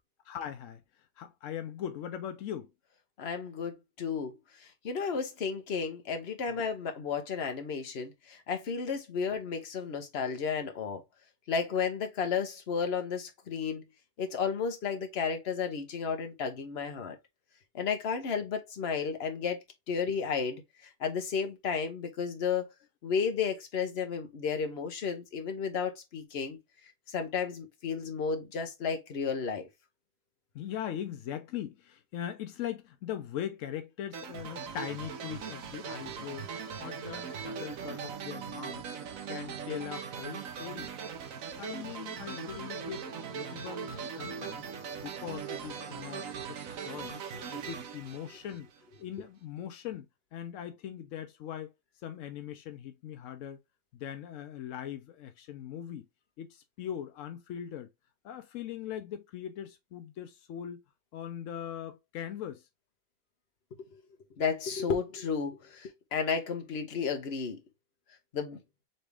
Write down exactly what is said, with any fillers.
Hi, hi. Hi, I am good. What about you? I'm good too. You know, I was thinking every time I m- watch an animation, I feel this weird mix of nostalgia and awe. Like when the colors swirl on the screen, it's almost like the characters are reaching out and tugging my heart. And I can't help but smile and get teary eyed at the same time because the way they express them, their emotions, even without speaking, sometimes feels more just like real life. Yeah, exactly. Uh, it's like the way characters, uh, tiny twist of the eyebrows or the subtle turn of their mouth can tell a whole story. I mean, I totally get goosebumps sometimes because it is not just joy, it is emotion in motion, and I think that's why some animation hit me harder than a live action movie. It's pure, unfiltered, uh, feeling like the creators put their soul on the canvas. That's so true, and I completely agree. The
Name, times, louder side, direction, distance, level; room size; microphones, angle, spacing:
voice 1, 0.3-0.8 1.2-2.7 6.5-6.6 30.5-36.5 36.8-38.9 39.3-40.9 41.6-44.6 45.0-47.2 47.5-48.7 49.0-50.1 50.3-51.7 52.0-53.6 53.9-56.1 56.4-57.9 58.2-60.8 61.1-62.7, left 10 dB, 80° left, 0.7 m, -40 dB
voice 2, 3.2-4.3 4.8-11.0 11.5-13.8 14.2-17.2 17.7-19.6 19.9-20.6 21.0-22.7 23.0-26.6 27.1-29.7 47.3-47.4 63.9-64.0 64.4-67.6 68.3-68.6, left 6 dB, 45° left, 0.9 m, -33 dB
sound 1, 34.1-49.0, right 6 dB, 60° right, 1.0 m, -40 dB
4.1 x 3.4 x 3.3 m
omnidirectional pair, 1.9 m